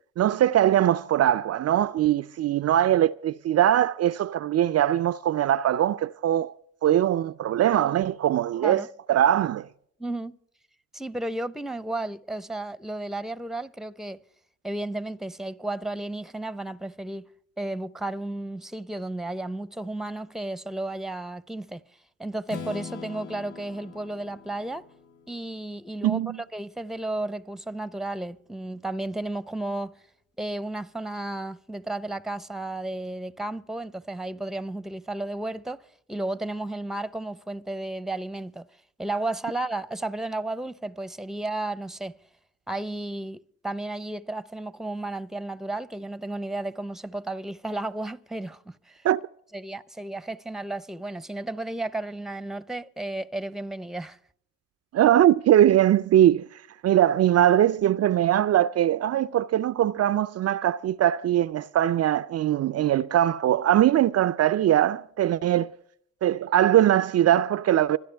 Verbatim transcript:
no sé qué haríamos por agua, ¿no? Y si no hay electricidad, eso también ya vimos con el apagón que fue, fue un problema, una incomodidad Claro. grande. Ujú. Sí, pero yo opino igual. O sea, lo del área rural, creo que, evidentemente, si hay cuatro alienígenas, van a preferir eh, buscar un sitio donde haya muchos humanos que solo haya quince. Entonces, por eso tengo claro que es el pueblo de la playa. Y, y luego, por lo que dices de los recursos naturales, mm, también tenemos como eh, una zona detrás de la casa de, de campo, entonces ahí podríamos utilizarlo de huerto. Y luego tenemos el mar como fuente de, de alimentos. El agua salada, o sea, perdón, el agua dulce, pues sería, no sé, ahí también allí detrás tenemos como un manantial natural, que yo no tengo ni idea de cómo se potabiliza el agua, pero sería, sería gestionarlo así. Bueno, si no te puedes ir a Carolina del Norte, eh, eres bienvenida. Ay, qué bien, sí. Mira, mi madre siempre me habla que, ay, ¿por qué no compramos una casita aquí en España, en, en el campo? A mí me encantaría tener eh, algo en la ciudad porque la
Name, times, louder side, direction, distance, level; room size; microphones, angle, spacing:
voice 1, 0.2-6.5 6.8-9.7 26.0-26.4 49.0-49.2 54.9-65.7 66.2-68.0, right 11 dB, 55° right, 0.4 m, -21 dB
voice 2, 10.0-10.4 10.9-14.2 14.6-17.2 17.6-21.8 22.2-24.8 25.3-26.2 26.5-29.9 30.4-38.7 39.0-42.1 42.7-49.1 49.5-54.2, right 2 dB, ahead, 0.8 m, -33 dB
Strum, 22.5-26.4, left 6 dB, 85° left, 1.5 m, -42 dB
26.0 x 10.5 x 3.4 m
supercardioid pair, 55°, 30 cm